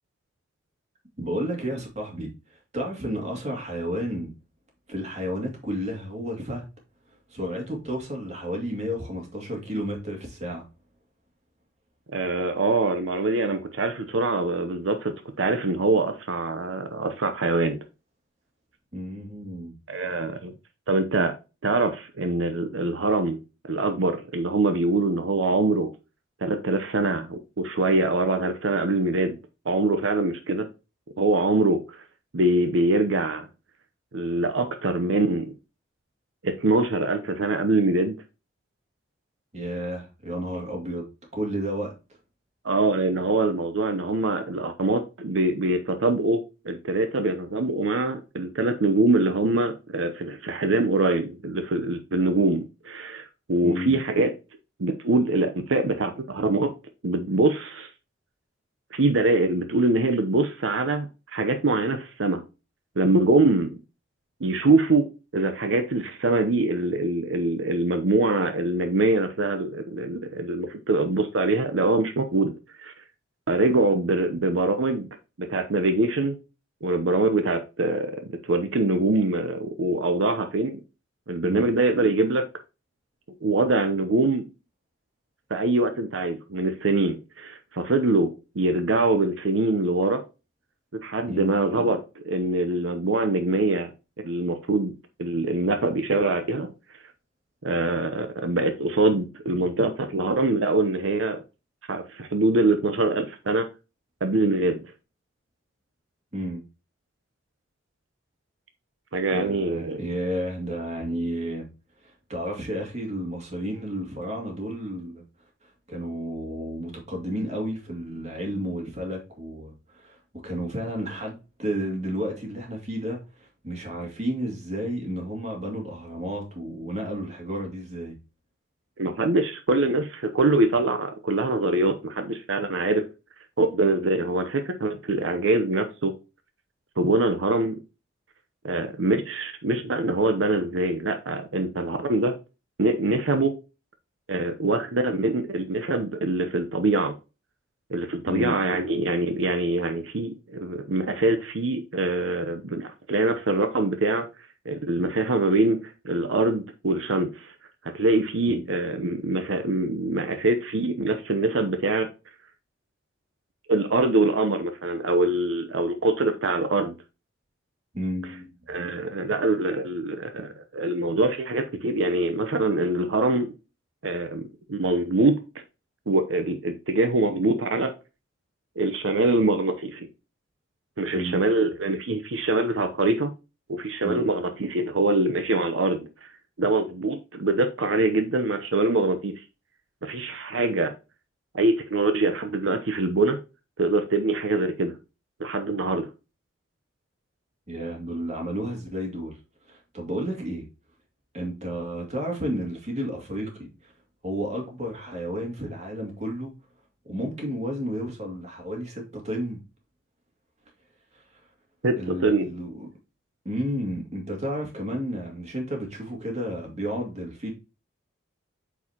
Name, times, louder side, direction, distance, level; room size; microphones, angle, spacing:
voice 1, 1.2-2.3 2.7-4.3 4.9-6.6 7.3-10.6 18.9-19.7 39.5-41.0 41.3-41.9 53.6-54.0 81.4-81.7 91.3-91.5 106.3-106.6 109.3-111.7 112.0-115.2 115.9-120.2 120.4-128.1 148.3-148.6 158.5-158.6 167.9-168.5 181.1-181.5 184.0-184.3 197.7-199.4 199.7-200.7 201.3-203.9 204.2-206.5 207.0-209.6 212.0-212.9 213.4-217.5, equal, 35° right, 2.4 m, -32 dB
voice 2, 12.1-17.8 19.9-20.5 20.9-21.3 21.6-23.4 23.7-25.9 26.4-29.4 29.7-30.7 31.2-31.8 32.3-33.5 34.1-35.5 36.4-38.1 42.6-54.3 54.8-56.7 57.0-57.9 58.9-62.4 63.0-63.8 64.4-65.1 65.3-72.5 72.8-72.9 73.5-75.1 75.4-76.4 76.8-80.8 81.3-82.5 83.4-84.4 85.5-90.2 91.0-93.9 94.2-94.9 95.2-96.7 97.6-101.4 101.9-103.7 104.2-104.8 109.1-110.0 129.0-133.1 133.6-136.1 137.0-137.7 138.6-142.4 142.8-143.6 144.3-147.1 147.9-154.3 154.6-157.5 157.8-162.1 163.7-167.0 168.7-173.5 174.0-175.4 176.1-177.9 178.8-180.1 181.0-183.3 183.7-186.3 186.6-189.3 190.0-190.9 191.5-193.4 193.8-194.9 195.4-196.1 211.8-212.5, right 2 dB, 85° right, 0.8 m, -24 dB
8.2 x 4.7 x 2.9 m
head